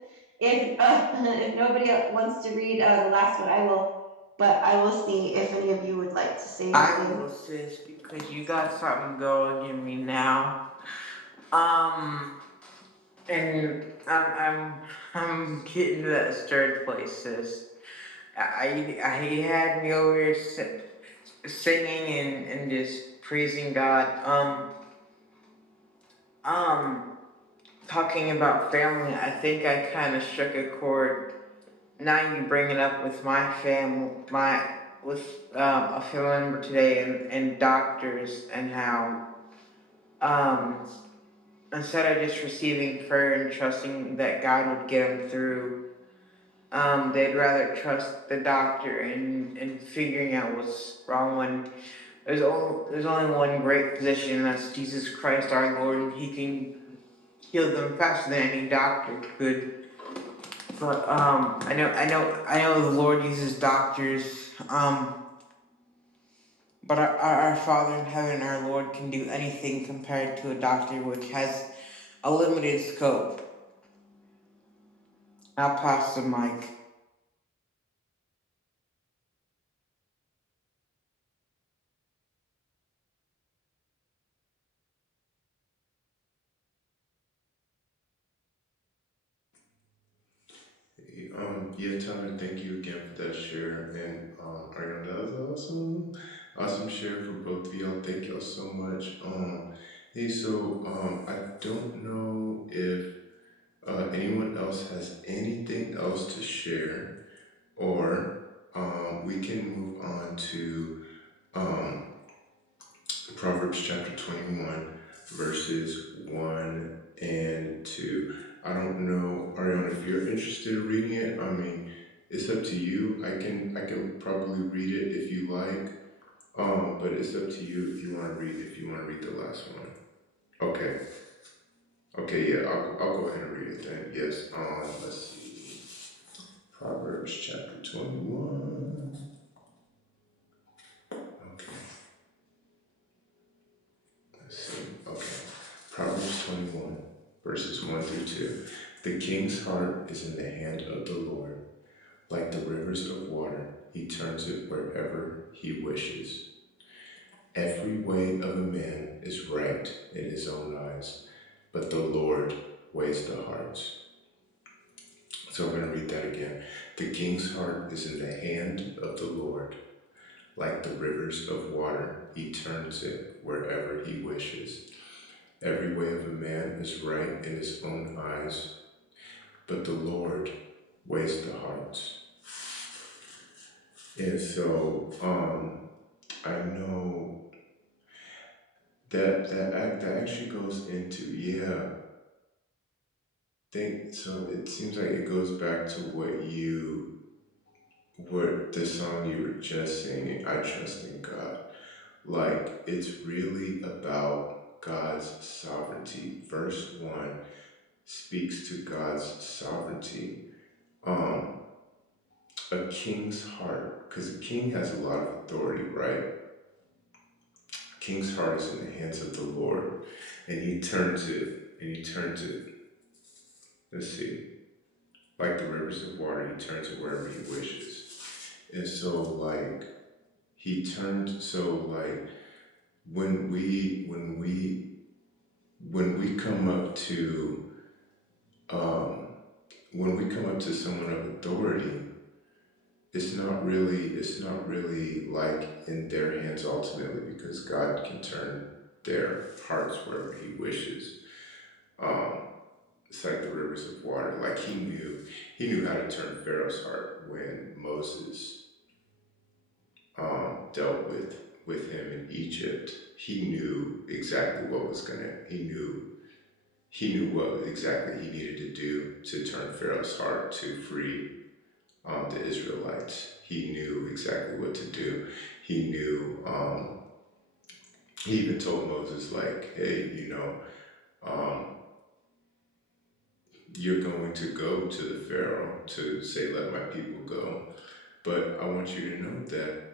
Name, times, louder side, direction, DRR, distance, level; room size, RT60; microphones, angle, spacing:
voice 1, 0.4-3.8 4.4-6.3 6.6-7.1, right 3 dB, 75° right, -1 dB, 0.5 m, -24 dB
voice 2, 6.7-12.3 12.6-12.8 13.3-20.7 21.0-21.2 21.4-24.8 26.4-27.0 27.8-31.2 32.0-34.7 35.0-39.2 40.2-41.0 41.7-45.7 46.7-57.0 57.4-59.7 60.0-65.1 66.9-73.3 75.6-76.7, equal, 5° left, 0 dB, 0.5 m, -27 dB
voice 3, 91.1-103.1 103.8-107.5 107.8-108.2 108.7-111.3 111.5-112.1 113.1-116.9 117.2-125.8 126.5-129.9 130.6-131.2 132.1-137.6 137.9-139.3 140.8-140.9 141.4-142.0 144.4-147.0 147.4-151.6 151.9-153.7 153.9-156.4 156.8-157.3 157.5-162.5 162.9-163.9 165.3-169.7 170.1-173.1 173.4-178.7 179.2-180.5 181.0-182.1 182.4-185.8 186.4-187.3 188.1-188.4 189.1-191.9 193.7-197.1 198.2-202.6 202.9-204.4 204.8-207.7 208.1-210.3 211.0-211.5 212.7-213.8 214.1-216.2 218.0-221.4 221.8-222.5 223.9-224.4 225.4-229.7 230.6-232.6 233.0-234.7 235.8-237.9 238.7-239.3 239.9-242.0 243.1-245.5 245.8-248.6 249.0-251.7 252.0-252.4 253.1-258.5 260.1-261.4 261.6-266.0 266.9-271.2 272.0-276.9 278.2-280.9 281.2-281.7 283.5-289.7, equal, 60° left, -3 dB, 1.1 m, -33 dB
3.7 x 2.5 x 4.6 m, 1.1 s
head